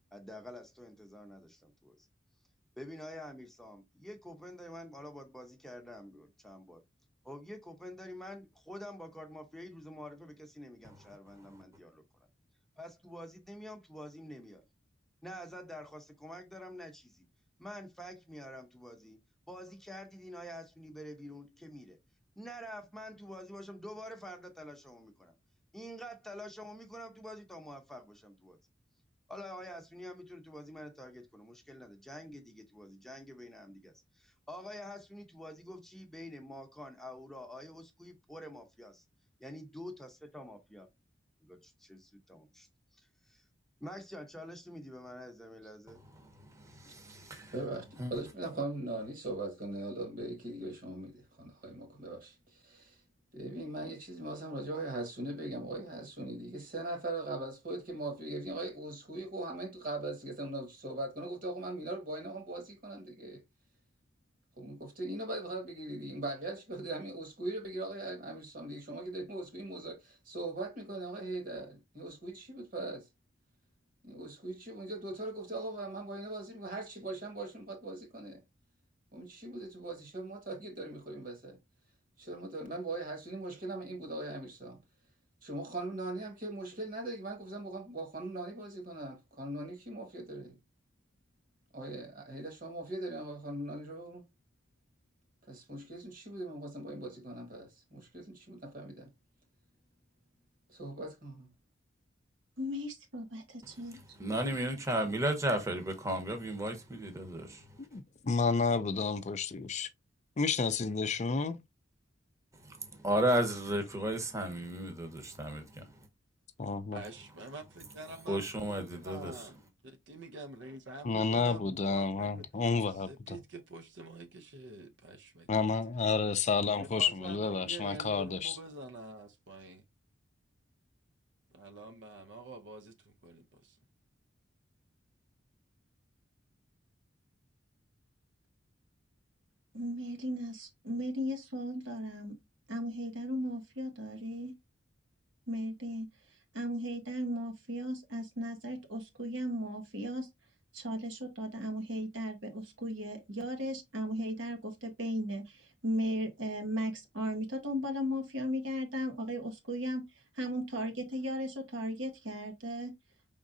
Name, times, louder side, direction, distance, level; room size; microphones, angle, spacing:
voice 1, 0.1-2.1 2.8-6.8 7.2-12.0 12.8-14.7 15.2-17.3 17.6-19.2 19.5-22.0 22.4-25.3 25.7-28.6 29.3-39.0 39.4-40.9 41.4-43.0 43.3-43.4 43.8-46.0, equal, ahead, 0.8 m, -47 dB
voice 2, 46.4-47.5 48.0-48.1 103.6-103.8 104.1-107.8 112.6-116.1 118.3-119.3, right 1 dB, 15° right, 0.9 m, -33 dB
voice 3, 47.3-52.9 53.3-63.4 64.6-73.1 74.0-78.4 79.1-81.6 82.2-84.8 85.4-90.6 91.7-94.2 95.5-99.1 100.7-101.5, right 2 dB, 50° right, 1.5 m, -40 dB
voice 4, 102.6-104.0 139.7-142.4 142.7-144.5 145.5-146.1 146.5-150.3 150.7-160.0 160.4-162.9, equal, 90° right, 1.4 m, -36 dB
voice 5, 107.9-109.9 110.4-111.6 116.6-117.0 121.0-123.4 125.5-128.5, left 5 dB, 40° left, 0.4 m, -30 dB
voice 6, 116.9-118.7 119.0-119.6 119.8-122.5 122.9-125.5 126.8-129.8 131.5-132.9 133.2-133.8, right 2 dB, 70° right, 0.6 m, -46 dB
5.1 x 3.6 x 2.6 m
head